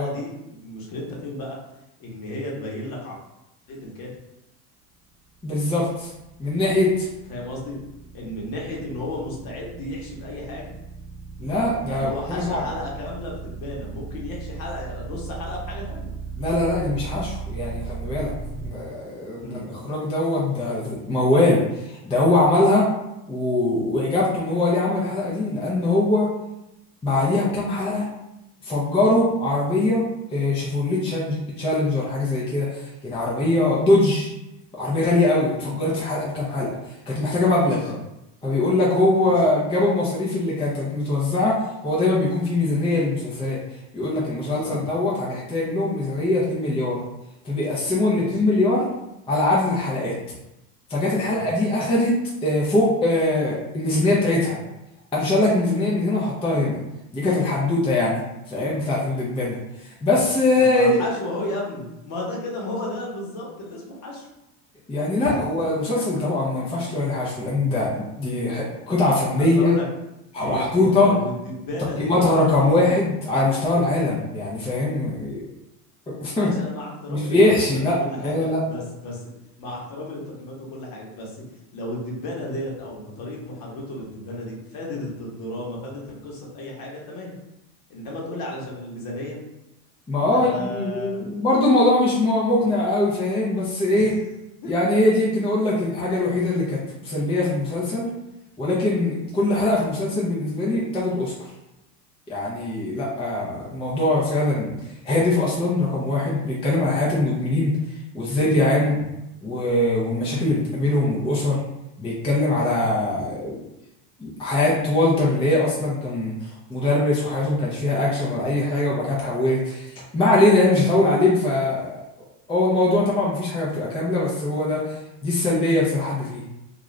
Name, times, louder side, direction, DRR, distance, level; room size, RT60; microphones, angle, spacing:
voice 1, 0.0-1.6 2.0-3.1 3.7-4.1 7.3-7.8 8.1-10.6 11.8-16.1 19.4-19.7 35.6-35.8 37.8-38.0 39.2-39.3 44.6-44.8 48.1-48.4 51.1-51.5 60.6-64.3 69.4-69.9 70.4-71.3 71.7-73.0 76.3-79.2 79.6-81.4 81.7-87.3 87.9-89.4 90.3-91.2 93.8-94.1 94.6-94.9, left 1 dB, 45° left, -3 dB, 1.1 m, -33 dB
voice 2, 5.4-6.1 6.4-7.1 11.4-12.7 16.4-18.3 18.6-22.9 23.3-26.3 27.0-28.1 28.6-34.3 34.7-36.7 37.1-37.9 38.4-41.6 41.8-43.6 43.9-47.0 47.4-48.9 49.3-50.2 50.9-52.1 52.4-54.6 55.1-56.8 57.1-58.2 58.5-61.1 64.9-69.7 70.3-71.1 72.0-75.4 76.1-76.5 77.1-78.6 90.1-94.1 94.6-98.1 98.6-101.3 102.3-104.8 105.0-107.7 108.1-109.0 109.4-111.6 112.0-113.6 114.2-122.1 122.5-126.4, left 2 dB, 10° left, -6 dB, 0.6 m, -22 dB
sound 1, 5.4-18.7, right 4 dB, 25° right, 0.7 m, -36 dB
2.5 x 2.3 x 3.1 m, 0.90 s
hypercardioid pair, 95°, 49 cm